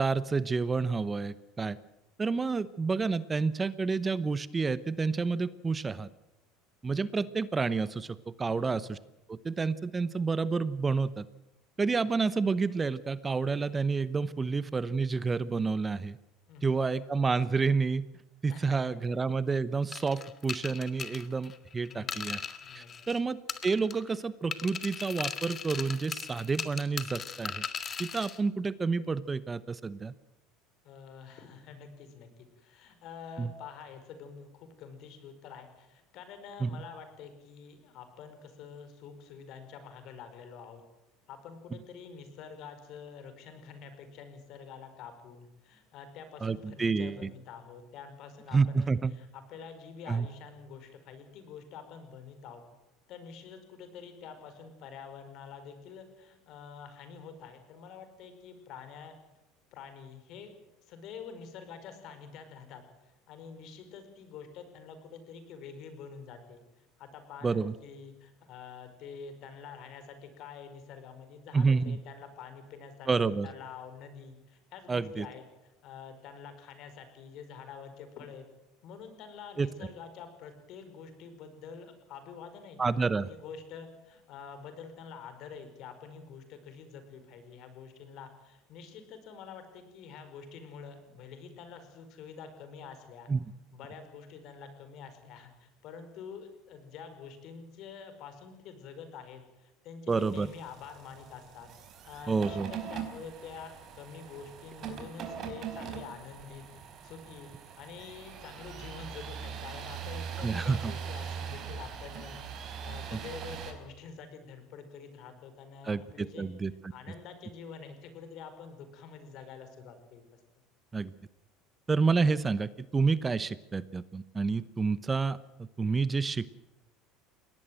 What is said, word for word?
तारचं जेवण हवंय, काय? तर मग बघा ना, त्यांच्याकडे ज्या गोष्टी आहेत, ते त्यांच्यामध्ये खुश आहात. म्हणजे प्रत्येक प्राणी असू शकतो, कावडा असू शकतो. ते त्यांचं, त्यांचं बरोबर बनवतात. कधी आपण असं बघितलंय का, कावड्याला त्यांनी एकदम फुल्ली फर्निश्ड घर बनवलं आहे हं, हं. किंवा एका मांजरीनी तिच्या घरामध्ये एकदम सॉफ्ट कुशन आणि एकदम हे टाकली आहे. नाही. तर मग ते लोकं कसं प्रकृतीचा वापर करून जे साधेपणाने जगत आहेत, तिथं आपण कुठे कमी पडतोय का आता सध्या? अ, नक्कीच, नक्कीच. अ, हं. पहा याचं गम खूप गमतीशीर उत्तर आहे. कारण अ, हं. मला वाटतंय, की आपण कसं सुख-सुविधांच्या मागे लागलेलो आहोत. आपण हं. कुठेतरी निसर्गाचं रक्षण करण्यापेक्षा निसर्गाला कापून अ, त्यापासून फर्निचर अगदी. बनवीत आहोत. त्यापासून आपण अ, आपल्याला जी बी हां. आलिशान गोष्ट पाहिजे, ती गोष्ट आपण बनवीत आहोत. तर निश्चितच कुठेतरी त्यापासून पर्यावरणाला देखील अ, हानी होत आहे. तर मला वाटतंय, की प्राण्या प्राणी हे सदैव निसर्गाच्या सानिध्यात राहतात आणि निश्चितच ती गोष्ट त्यांना कुठेतरी एक वेगळी बनून जाते. आता पहा ना, बरोबर. की अ, ते त्यांना राहण्यासाठी काय आहे निसर्गामध्ये? हं, हं, झाडच आहे. हं. त्यांना पाणी पिण्यासाठी बरोबर. तलाव, नदी ह्याच गोष्टी अगदीच. आहेत. अ, त्यांना खाण्यासाठी जे झाडावरचे फळं आहेत. म्हणून त्यांना तेच आहे. निसर्गाच्या प्रत्येक गोष्टीबद्दल अभिवादन आहे, की आदर आपण ही आहे. गोष्ट अ, बद्दल त्यांना आदर आहे, की आपण ही गोष्ट कशी जपली पाहिजे. ह्या गोष्टींना निश्चितच मला वाटतं, की ह्या गोष्टींमुळं भलेही त्यांना सुख-सुविधा कमी असल्या, हं. बऱ्याच गोष्टी त्यांना कमी असल्या, परंतु अ, ज्या गोष्टींच्या पासून ते जगत आहेत, त्यांचे ते बरोबर. नेहमी आभार मानित असतात. अ, हो, हो. निश्चितच त्यामुळे त्या कमी गोष्टींमधूनच ते चांगले आनंदित, सुखी आणि चांगले जीवन जगू आहेत. कारण आता इतक्या साऱ्या गोष्टी असून देखील आपण अ, हं. सदैव त्या गोष्टींसाठी धडपड करीत राहतो आणि आपले अगदीच, जे अगदीच, अगदीच. आनंदाचे जीवन आहे, ते कुठेतरी आपण दुःखामध्ये जगायला सुरुवात करीत असतो. अगदीच. तर मला हे सांगा, की तुम्ही काय शिकताय त्यातून? आणि तुमचा तुम्ही जे शिक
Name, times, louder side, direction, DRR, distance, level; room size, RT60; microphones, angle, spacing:
voice 1, 0.0-1.8 2.2-6.1 6.8-9.0 9.3-11.3 11.8-16.2 16.6-18.1 18.4-22.4 22.7-27.6 28.0-30.1 33.4-33.5 36.6-36.8 46.4-47.3 48.5-49.1 50.1-50.3 67.4-67.7 71.5-72.0 73.1-73.5 74.9-75.3 79.6-79.7 82.8-83.3 93.3-93.4 100.1-100.5 102.3-102.7 110.4-110.9 113.1-113.2 115.8-116.9 120.9-121.1 121.9-126.6, right 4 dB, 20° right, 16 dB, 0.9 m, -29 dB
voice 2, 8.4-8.8 14.4-14.6 16.5-17.0 18.5-19.2 21.9-22.9 30.8-40.8 41.3-52.6 53.1-59.2 59.7-60.5 60.9-66.6 67.0-75.4 75.8-78.5 78.8-93.3 93.7-101.7 102.0-106.6 107.0-107.5 107.8-116.5 116.9-120.4, left 6 dB, 60° left, 9 dB, 5.1 m, -47 dB
sound 1, 19.9-23.2 23.5-24.2 24.5-28.4, left 7 dB, 35° left, 1.9 m, -38 dB
cd ram, 100.1-113.7, right 7 dB, 45° right, 4.6 m, -41 dB
22.5 x 18.0 x 7.7 m, 0.95 s
supercardioid pair, 90°, 0 cm